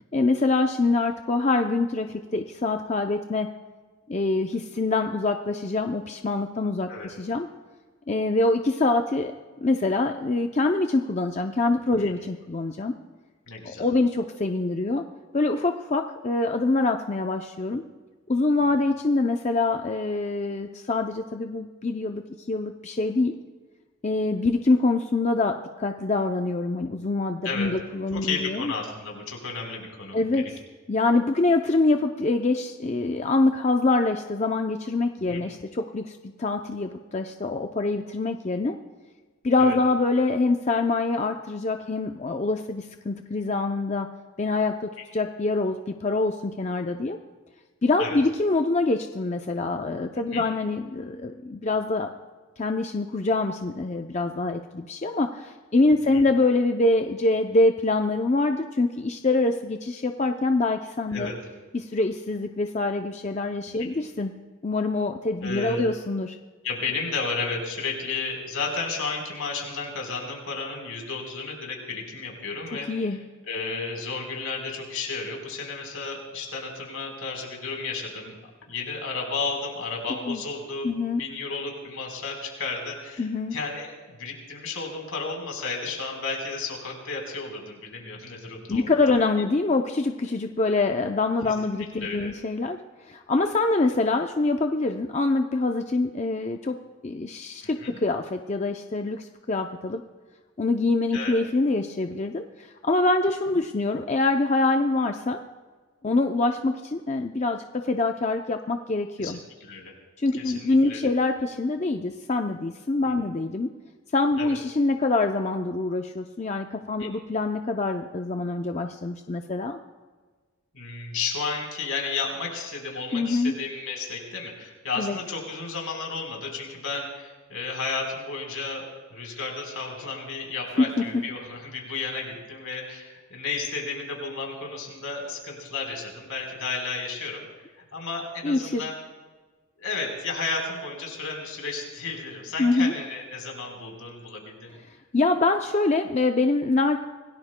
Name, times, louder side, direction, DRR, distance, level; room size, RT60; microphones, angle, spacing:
voice 1, 0.1-3.5 4.1-7.5 8.1-9.3 9.6-12.9 13.6-15.0 15.3-17.8 18.3-23.3 24.0-28.7 30.1-30.5 30.9-38.8 39.4-44.1 44.4-47.2 47.8-52.1 52.6-61.3 61.7-64.3 64.6-66.3 72.9-73.2 80.2-80.4 80.8-81.2 83.2-83.6 88.7-92.8 93.0-96.8 97.0-100.0 100.6-105.4 106.0-109.4 110.2-113.7 114.1-119.8 123.1-123.5 125.0-125.2 130.8-130.9 138.4-138.9 142.6-142.9 145.1-147.0, left 3 dB, 30° left, 5 dB, 0.5 m, -25 dB
voice 2, 13.5-13.9 27.4-27.7 28.2-30.2 35.3-35.4 39.6-39.8 48.0-48.2 50.2-50.5 56.1-56.2 61.1-61.4 63.8-63.9 65.4-65.8 66.6-73.2 73.5-78.3 78.7-80.9 81.2-88.8 91.4-91.5 92.0-92.3 97.6-98.0 101.1-101.4 109.2-109.9 110.4-111.0 114.4-114.6 117.0-117.1 120.7-137.4 137.8-138.9 139.8-144.7, left 4 dB, 75° left, 0 dB, 4.0 m, -33 dB
26.0 x 18.0 x 2.2 m, 1.4 s
head